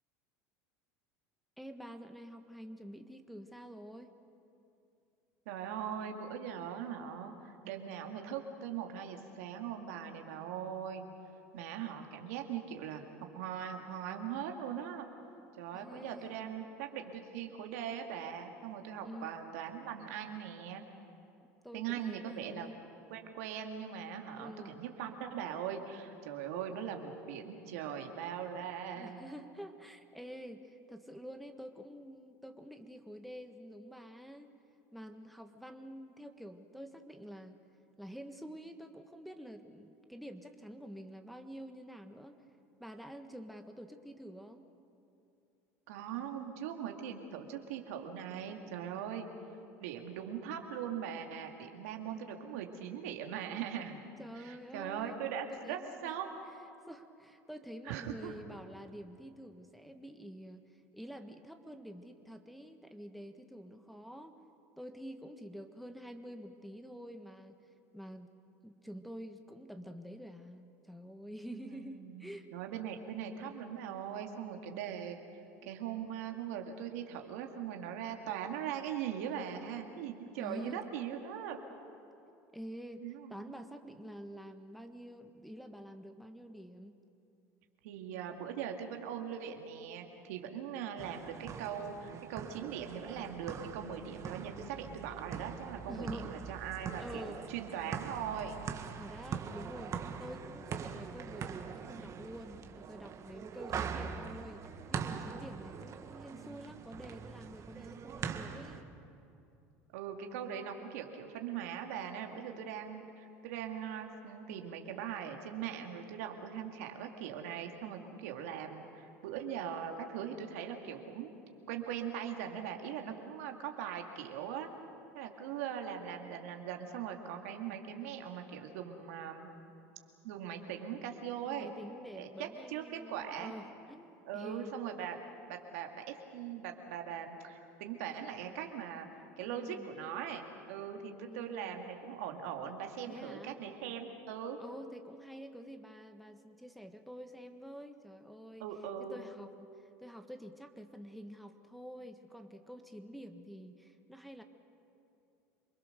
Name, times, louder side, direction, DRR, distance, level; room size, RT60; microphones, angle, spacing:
voice 1, 1.6-4.1 15.7-16.3 19.0-19.3 21.6-22.8 24.4-24.8 28.9-34.5 34.9-37.6 38.0-42.4 42.8-44.7 54.2-56.1 56.9-64.3 64.8-68.3 68.6-72.5 80.4-80.9 82.5-87.0 95.9-96.7 97.0-97.5 98.9-108.9 131.4-134.7 139.5-139.9 141.2-141.8 142.6-142.7 143.0-143.6 144.6-148.7 149.0-154.4, equal, ahead, 5 dB, 1.5 m, -48 dB
voice 2, 5.5-11.1 11.5-15.1 15.6-20.8 21.7-22.7 23.1-29.3 45.9-49.3 49.8-54.0 54.4-56.3 57.9-58.3 71.5-75.2 75.6-81.6 83.0-83.3 87.8-98.6 109.9-121.3 121.7-124.7 125.1-129.5 130.2-131.7 132.2-133.5 134.3-135.2 135.5-144.6 148.6-149.2, right 8 dB, 80° right, 4 dB, 2.2 m, -41 dB
sound 1, 91.0-108.8, right 7 dB, 40° right, 1.6 m, -43 dB
27.5 x 21.0 x 6.8 m, 2.7 s
hypercardioid pair, 90°, 8 cm